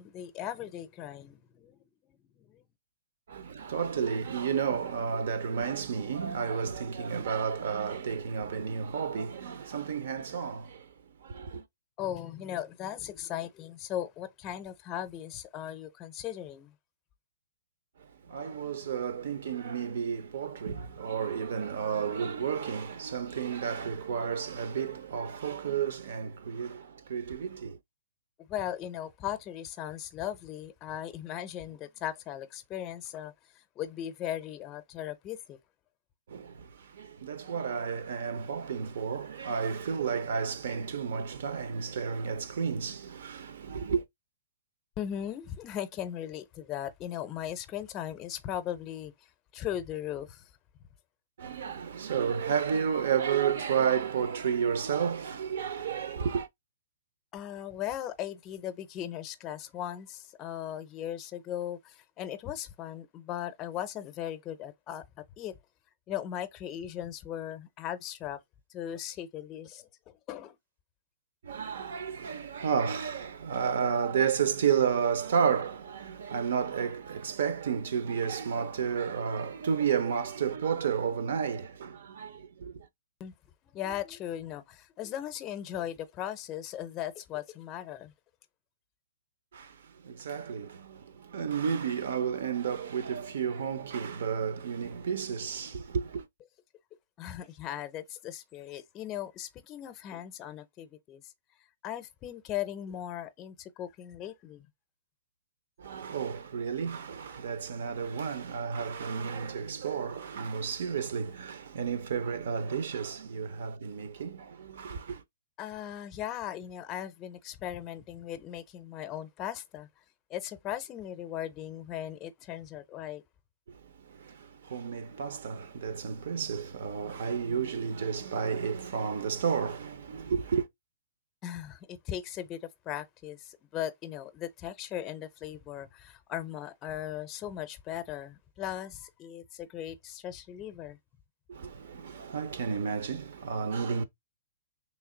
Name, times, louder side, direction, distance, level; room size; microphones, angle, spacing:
voice 1, 0.0-1.8 2.3-2.6 12.0-16.7 28.4-35.6 45.0-49.1 49.5-50.5 57.3-65.6 66.1-68.4 68.7-70.6 83.2-83.3 83.7-88.1 97.2-101.2 101.8-104.7 115.6-119.9 120.3-123.2 131.4-141.0, left 11 dB, 25° left, 0.6 m, -38 dB
voice 2, 3.3-10.9 11.2-11.6 18.0-27.8 36.3-44.0 51.4-56.5 71.4-82.9 89.5-96.3 105.8-115.2 123.7-130.7 141.5-144.0, right 7 dB, 70° right, 0.6 m, -32 dB
3.3 x 2.9 x 3.7 m
hypercardioid pair, 150°, 0 cm